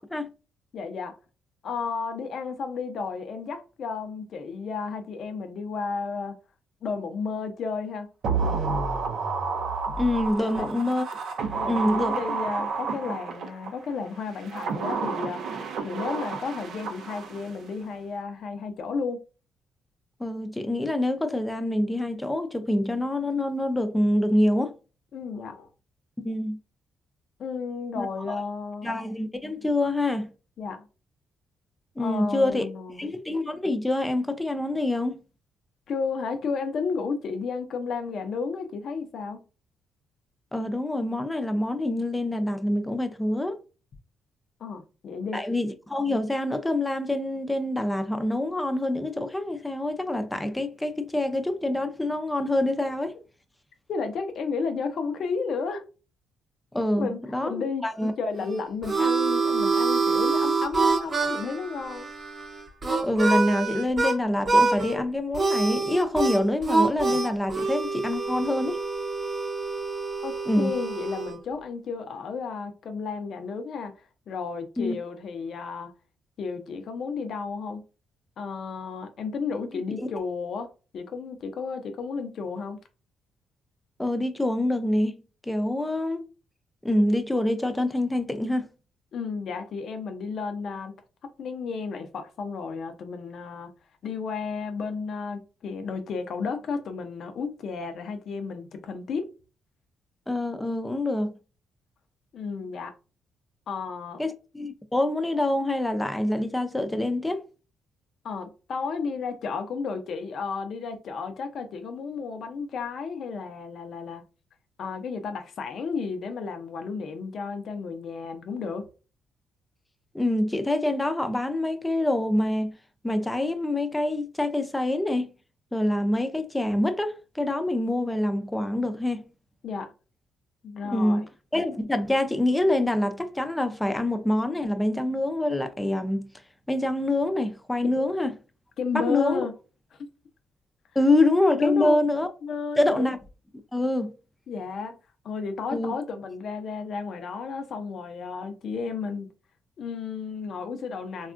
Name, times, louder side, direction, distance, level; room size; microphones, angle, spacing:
voice 1, 0.7-1.1 1.6-6.4 6.8-8.1 10.4-10.7 11.5-15.4 15.8-19.2 25.1-25.7 27.4-28.9 30.6-30.8 32.0-33.1 35.9-39.4 44.6-45.4 53.9-55.8 57.0-62.1 70.2-73.9 74.3-75.9 76.4-77.8 78.4-80.7 80.9-82.8 89.1-90.9 91.4-93.7 94.0-99.3 102.3-102.9 103.7-104.2 108.2-114.2 114.8-118.9 129.6-129.9 130.6-131.2 138.0-138.1 138.8-139.5 141.6-142.0 142.4-143.0 144.5-145.0 145.2-149.3 149.8-151.3, left 5 dB, 60° left, 0.5 m, -32 dB
sound 1, 8.2-13.7 14.3-17.6 17.8-17.9, right 4 dB, 70° right, 0.5 m, -30 dB
voice 2, 10.0-11.1 11.7-12.4 20.2-24.7 26.2-26.6 27.9-28.4 28.8-30.3 32.0-32.7 33.0-35.2 40.5-43.6 45.3-53.2 56.7-58.1 63.0-68.8 70.5-70.7 74.8-75.0 79.7-80.1 84.0-85.2 85.4-86.2 86.8-88.7 100.3-101.3 104.2-107.4 120.1-122.7 123.0-125.3 125.7-129.2 130.8-136.3 136.7-138.3 138.9-139.4 141.0-142.3 142.8-143.2 143.7-144.1 145.7-145.9, left 1 dB, 10° left, 0.5 m, -26 dB
Harmonica, 58.4-64.2 64.5-65.0 65.3-71.4, right 3 dB, 40° right, 0.7 m, -26 dB
3.4 x 2.3 x 2.4 m
cardioid pair, 90°, 0 cm